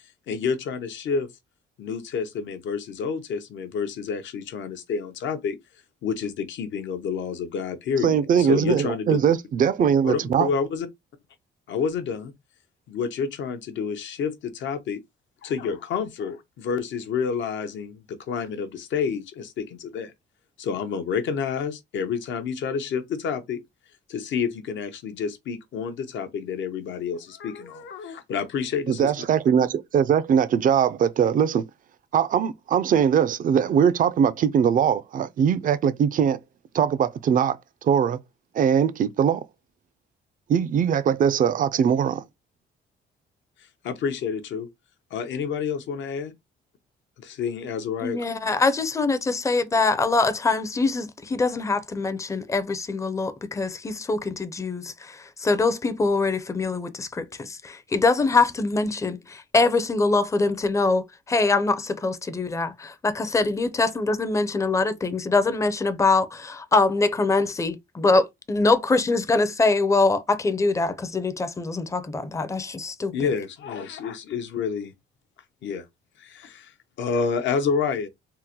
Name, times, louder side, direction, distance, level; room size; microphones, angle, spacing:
voice 1, 0.3-1.3 1.8-5.6 6.0-9.2 10.0-10.9 11.7-12.3 12.9-15.0 15.4-20.1 20.6-23.6 24.1-29.1 43.8-44.7 45.1-46.3 47.2-48.2 73.1-74.9 75.6-75.8 76.2-78.1, left 6 dB, 70° left, 0.7 m, -29 dB
voice 2, 8.0-10.5 28.9-31.6 32.1-36.4 36.7-37.6 37.8-38.2 38.5-39.4 40.5-42.2, right 8 dB, 45° right, 0.4 m, -21 dB
voice 3, 48.0-73.3, left 3 dB, 15° left, 0.5 m, -23 dB
3.7 x 2.1 x 2.8 m
cardioid pair, 90°, 20 cm